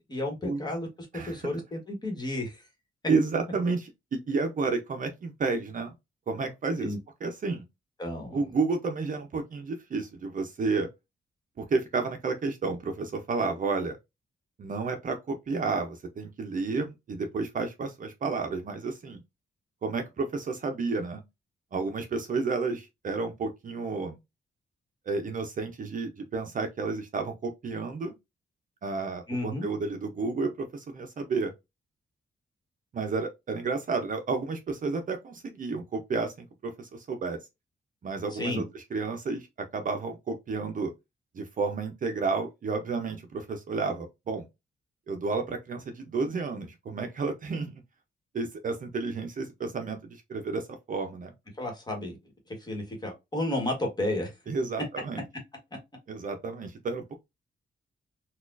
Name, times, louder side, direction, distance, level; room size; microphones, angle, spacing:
voice 1, 0.1-0.9 1.1-2.6 6.8-7.0 8.0-8.4 29.3-29.7 38.3-38.6 51.6-52.2 52.5-54.3, left 1 dB, 20° left, 1.3 m, -32 dB
voice 2, 1.1-1.5 3.1-3.9 4.3-5.9 6.3-6.9 7.2-7.6 8.3-10.9 11.6-14.0 14.6-19.2 19.8-21.2 21.7-24.1 25.1-28.1 28.8-31.5 32.9-36.5 36.8-37.4 38.0-39.4 39.7-40.9 41.3-44.5 45.1-47.8 48.3-51.3 54.5-55.2 56.1-57.1, right 4 dB, 45° right, 0.6 m, -31 dB
4.1 x 2.3 x 2.5 m
wide cardioid pair, 150°, 19 cm